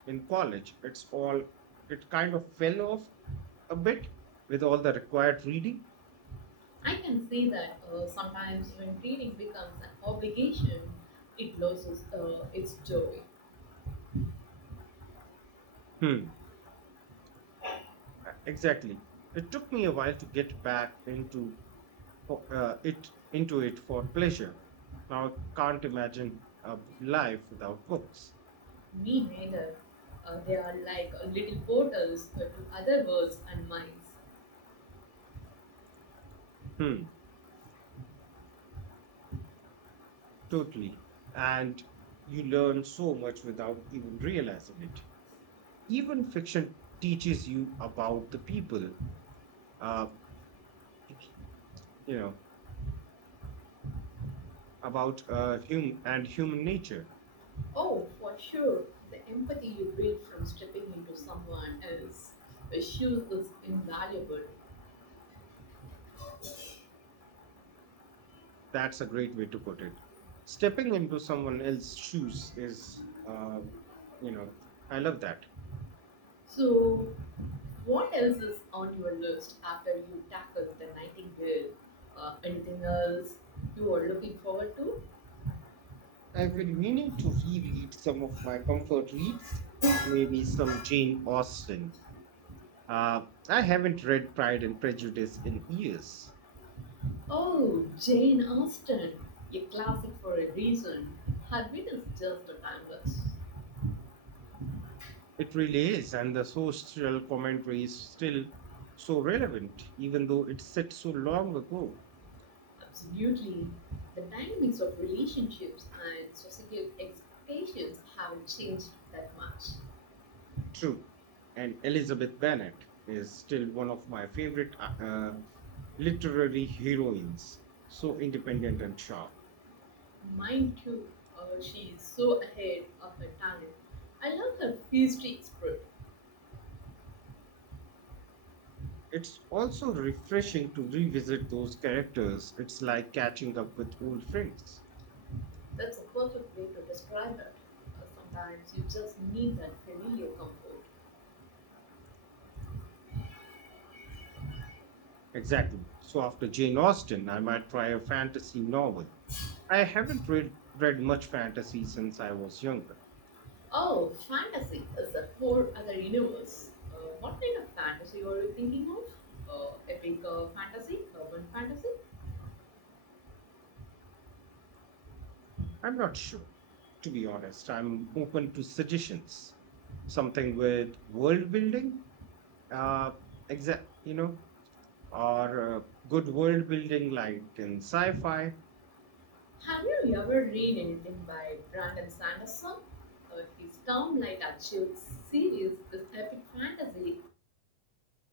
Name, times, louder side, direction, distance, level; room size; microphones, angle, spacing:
voice 1, 0.1-1.4 1.9-3.1 3.7-4.0 4.5-5.8 16.0-16.3 18.3-19.0 19.3-21.6 22.3-23.0 23.3-24.6 25.1-28.3 36.8-37.1 40.5-41.0 41.3-41.8 42.3-44.9 45.9-46.7 47.0-48.9 49.8-50.1 52.1-52.4 54.8-57.1 68.7-69.9 70.5-73.7 74.2-74.5 74.9-75.4 86.3-89.5 90.1-91.9 92.9-96.3 105.4-108.5 109.0-112.0 120.7-121.0 121.6-122.7 123.1-125.5 126.0-127.6 127.9-129.3 139.1-144.8 155.3-159.1 159.7-162.9 175.8-176.5 177.0-179.5 180.1-182.0 182.7-183.1 183.5-184.4 185.1-188.5, right 12 dB, 85° right, 2.6 m, -32 dB
voice 2, 6.8-9.6 10.0-10.8 11.4-13.2 14.1-14.2 17.6-17.8 28.9-29.7 30.2-32.5 32.7-33.8 57.7-58.8 59.3-60.4 60.7-60.8 61.3-62.1 62.7-64.4 66.2-66.7 73.0-73.1 76.6-77.1 77.9-79.4 79.6-80.0 80.3-80.7 81.0-81.1 81.4-81.7 82.2-83.2 83.8-84.9 87.1-87.2 89.2-89.3 89.8-90.2 90.6-90.8 97.0-99.1 99.5-99.9 100.2-101.1 101.5-102.4 102.6-103.1 103.8-103.9 113.1-113.7 114.2-115.7 115.9-116.3 116.7-117.1 117.5-117.9 118.2-118.8 119.1-119.7 130.2-131.0 131.4-131.9 132.2-132.8 133.4-133.6 134.2-135.3 135.6-135.7 145.8-145.9 146.1-146.3 146.6-146.7 147.1-147.3 148.3-148.6 148.9-150.7 159.3-159.5 163.7-166.4 166.9-169.0 169.5-171.9 189.6-192.7 193.3-193.4 193.9-194.9 195.3-197.1, equal, 45° right, 0.4 m, -32 dB
13.0 x 8.2 x 3.4 m
omnidirectional pair, 4.3 m